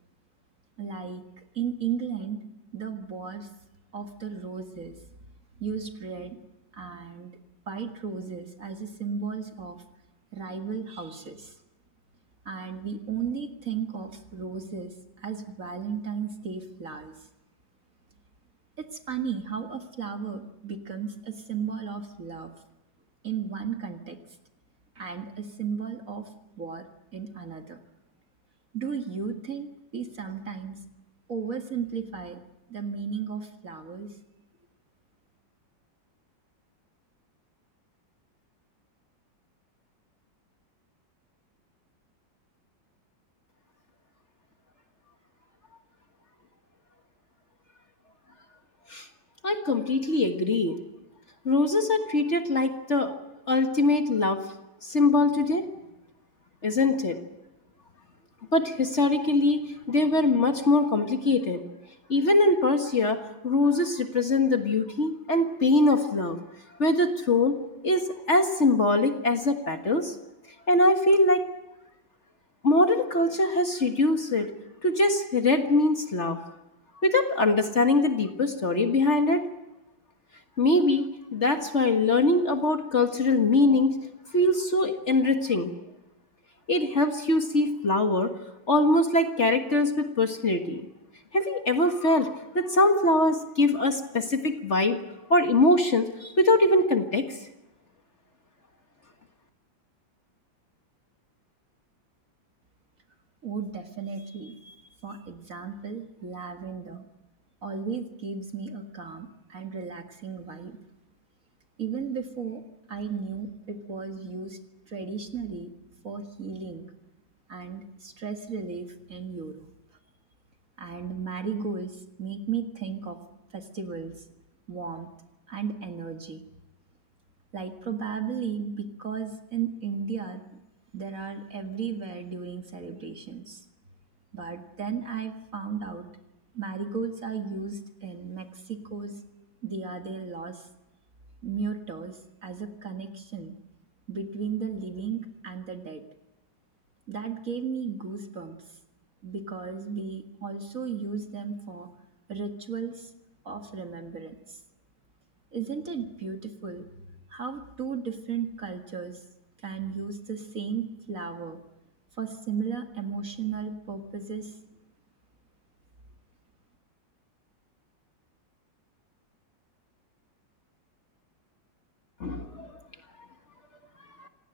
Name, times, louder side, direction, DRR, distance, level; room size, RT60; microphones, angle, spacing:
voice 1, 0.8-1.2 1.5-2.4 2.7-3.5 3.9-5.1 5.6-6.4 6.7-7.3 7.7-9.8 10.3-11.6 12.5-17.3 18.8-22.5 23.2-24.2 25.0-26.3 26.6-26.8 27.1-27.8 28.7-30.8 31.3-32.4 32.7-34.1 103.4-107.1 107.6-110.8 111.8-112.6 112.9-114.6 114.9-115.7 116.0-116.9 117.5-119.7 120.8-123.2 123.5-124.3 124.7-125.1 125.5-126.4 127.5-130.4 130.9-133.6 134.3-136.1 136.5-139.2 139.6-140.7 141.4-143.6 144.1-146.0 147.1-148.6 149.2-151.9 152.3-153.1 153.4-154.6 155.5-156.9 157.3-159.2 159.6-161.6 162.2-164.5, right 6 dB, 45° right, 5 dB, 2.2 m, -35 dB
voice 2, 49.4-50.8 51.5-53.1 53.5-54.4 54.8-55.6 56.6-57.1 58.5-59.6 59.9-61.6 62.1-63.2 63.4-66.4 66.8-67.6 67.8-70.1 70.7-71.4 72.6-74.5 74.8-76.4 77.0-79.4 80.6-83.9 84.3-85.7 86.7-88.3 88.7-90.9 91.3-95.0 95.3-97.4 172.2-172.7, left 2 dB, 40° left, 5 dB, 1.7 m, -23 dB
27.0 x 18.0 x 9.0 m, 0.98 s
omnidirectional pair, 2.1 m